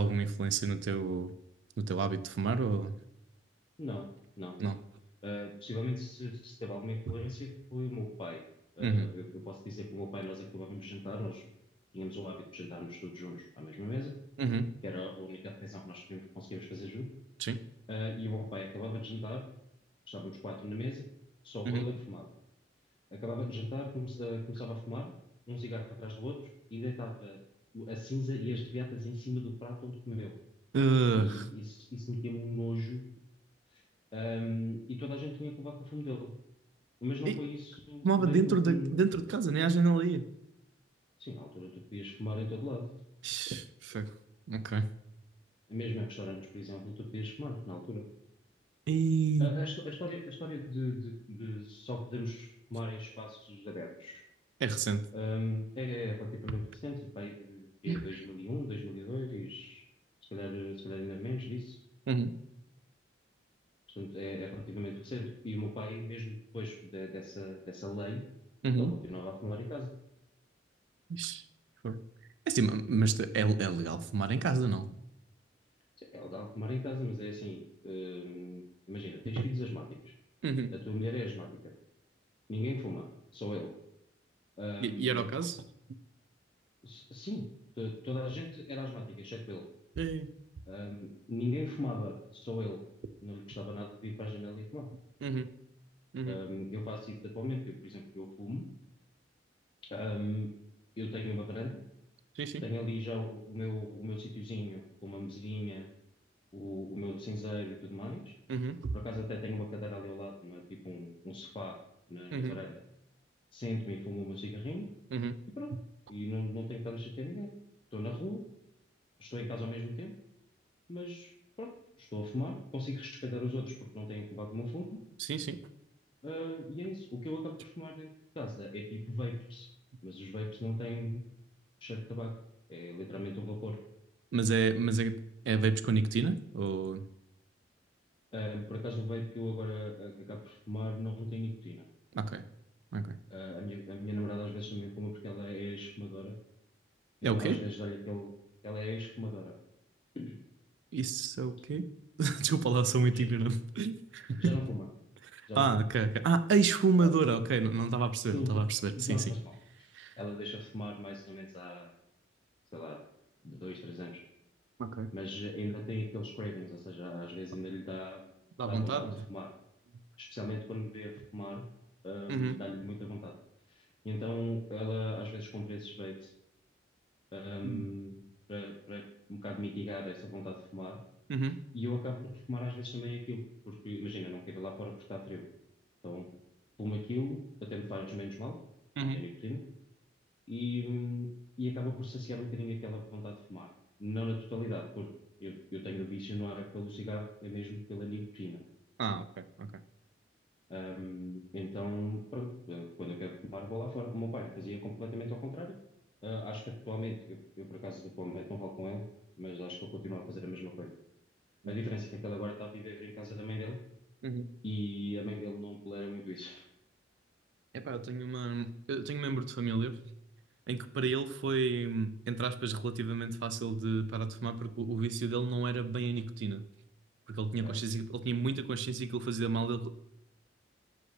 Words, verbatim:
alguma influência no teu, no teu hábito de fumar ou Não, não. não? Uh, possivelmente se, se teve alguma influência foi o meu pai. Uh, Uhum. eu, eu posso dizer que o meu pai, nós acabávamos de jantar, nós tínhamos o hábito de jantarmos todos juntos à mesma mesa, que Uhum. era a única refeição que nós conseguíamos conseguíamos fazer juntos. Sim. Uh, e o meu pai acabava de jantar, estávamos quatro na mesa, só ele Uhum. fumava. Acabava de jantar, comece- começava a fumar, um cigarro para trás do outro, e deitava a cinza e as beatas em cima do prato onde comeu. Uh, E isso, isso metia-me um nojo. Um, e toda a gente tinha que levar com o fumo dele. Mas não foi e isso fumava também dentro de, que. dentro de casa, nem à janela. Sim, na altura tu podias fumar em todo lado. Foi. Ok. Mesmo em restaurantes, por exemplo, tu podias fumar na altura. E... A, a, a história, a história de, de, de só podemos fumar em espaços abertos é recente. Um, é, é relativamente recente, pai, é dois mil e um, dois mil e dois, se calhar, se calhar ainda menos disso. Uhum. Portanto, é, é relativamente recente. E o meu pai, mesmo depois de, dessa, dessa lei, uhum. ele continuava a fumar em casa. Ixi, é assim, mas é, é legal fumar em casa, não? Sim, é legal fumar em casa, mas é assim, hum, imagina, tens filhos asmáticos, uhum. a tua mulher é asmática, ninguém fuma, só ele. Um, e, e era o caso? Sim, toda a gente era asmática, exceto ele. Uhum. Um, ninguém fumava, só ele. Não lhe gostava nada de vir para a janela e fumar. Uhum. Uhum. Um, eu faço isso atualmente, eu, por exemplo, eu fumo. Um, eu tenho uma varanda. Sim, sim. Tenho ali já o meu, o meu sítiozinho, com uma mesinha, o, o meu cinzeiro e tudo mais. Uhum. Por acaso até tenho uma cadeira ali ao lado, não é? Tipo um, um sofá na uhum. varanda. Sento-me e fumo o meu cigarrinho uhum. e pronto. E não, não tenho que estar a chatear ninguém. Estou na rua, estou em casa ao mesmo tempo, mas pronto, estou a fumar, consigo respeitar os outros porque não têm que fumar como eu fumo. Sim, sim. Uh, e é isso. O que eu acabo de fumar dentro de casa é tipo vapes, mas os vapes não têm cheiro de tabaco. É literalmente um vapor. Mas é, mas é, é vapes com nicotina? Ou... Uh, por acaso o vape que eu agora acabo de fumar não tem nicotina. Ok. Okay. Uh, a, minha, a minha namorada às vezes também fuma porque ela é ex-fumadora. É o quê? Às vezes dá-lhe aquele... Ela é ex-fumadora. Isso é o quê? Desculpa lá, sou muito ignorante. Já não fuma. Já ah, não ok, ok. Ah, ex-fumadora, ok. Não estava a perceber, não estava a perceber. Sim, sim. sim. Ela deixa de fumar mais ou menos há, sei lá, dois, três anos. Ok. Mas ainda tem aqueles cravings, ou seja, às vezes ainda lhe dá... Dá vontade de fumar. Especialmente quando me vê a fumar. Uh, uhum. Dá-lhe muita vontade. E então ela às vezes compra esses vapes um, uhum. para, para um bocado mitigar essa vontade de fumar. Uhum. E eu acabo por fumar às vezes também aquilo, porque imagina, não quero ir lá fora porque está frio. Então fumo aquilo, até me faz menos mal, uhum. é e, e acaba por saciar um bocadinho aquela vontade de fumar. Não na totalidade, porque eu, eu tenho o vício não é pelo cigarro, é mesmo pela nicotina. Ah, ok, ok. Um, então, pronto, quando eu quero fumar, vou lá fora. O meu pai fazia completamente ao contrário. Uh, acho que atualmente, eu, eu por acaso atualmente não falo com ele, mas acho que ele continua a fazer a mesma coisa. A diferença é que ele agora está a viver em casa da mãe dele uhum. e a mãe dele não tolera muito isso. Epá, eu tenho, uma, eu tenho um membro de família em que para ele foi, entre aspas, relativamente fácil de parar de fumar porque o, o vício dele não era bem a nicotina. Porque ele tinha, consciência, ele tinha muita consciência que ele fazia mal dele.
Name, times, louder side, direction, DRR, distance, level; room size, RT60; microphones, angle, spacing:
voice 1, 0.0-1.3 1.8-2.9 4.6-4.8 8.8-9.1 14.4-14.7 17.4-17.6 21.7-21.9 30.7-31.5 37.3-37.4 38.0-40.2 43.2-44.1 44.5-44.9 48.9-49.5 54.6-55.0 57.9-58.0 62.1-62.3 68.6-68.9 71.1-71.4 71.8-72.0 72.5-74.9 79.4-79.5 80.4-80.7 84.8-85.7 90.0-90.3 95.2-95.5 96.1-96.4 102.4-102.6 108.5-108.9 112.3-112.6 115.1-115.4 125.2-125.6 134.3-135.2 135.5-137.0 142.1-142.4 142.9-143.2 147.2-147.6 150.9-151.9 152.2-154.5 155.3-159.2 159.9-160.1 164.8-165.1 168.6-169.2 172.3-172.6 177.6-177.8 181.3-181.6 189.0-189.2 199.0-199.7 211.6-211.7 214.2-214.4 217.7-220.0 220.7-226.7 227.3-229.9, right 4 dB, 75° right, 11 dB, 0.4 m, -30 dB
voice 2, 5.2-8.4 8.8-11.4 11.9-14.1 14.8-17.1 17.9-19.4 20.1-21.0 21.4-22.3 23.1-25.1 25.5-26.4 26.7-27.4 27.7-30.3 31.1-33.0 33.7-33.8 34.1-36.3 37.0-38.9 41.2-42.9 45.7-48.0 49.4-54.2 55.1-59.8 60.3-61.8 64.0-68.2 68.8-69.9 76.0-80.0 80.7-81.5 82.5-83.1 83.3-83.7 84.6-85.3 86.8-87.4 87.8-89.6 90.7-92.8 93.2-94.9 96.3-98.7 99.9-100.5 101.0-101.8 102.6-105.9 106.5-108.3 108.9-111.7 112.1-112.7 113.5-114.9 115.6-115.7 116.1-117.5 117.9-118.4 119.2-120.1 120.9-121.3 121.6-125.0 126.2-128.1 128.4-129.7 130.0-131.2 131.8-132.3 132.7-133.8 138.3-141.9 143.3-146.3 147.2-148.3 148.6-149.5 150.1-150.4 151.7-151.8 153.1-153.3 154.4-154.9 155.5-155.8 157.0-157.1 158.2-158.5 159.0-159.5 159.8-159.9 160.2-161.9 162.7-163.0 163.4-164.2 165.1-168.4 168.7-169.5 170.2-171.6 172.0-173.3 173.7-176.3 177.3-179.0 179.3-181.0 181.7-185.4 186.0-186.2 186.8-187.4 187.7-188.6 189.0-189.6 190.5-191.3 191.6-193.7 194.0-195.1 195.4-198.6 200.7-205.7 206.2-209.0 209.4-210.9 211.7-213.8 214.6-216.7 227.6-227.8, left 1 dB, 30° left, 2 dB, 0.5 m, -39 dB
6.3 x 4.9 x 3.2 m, 0.80 s
head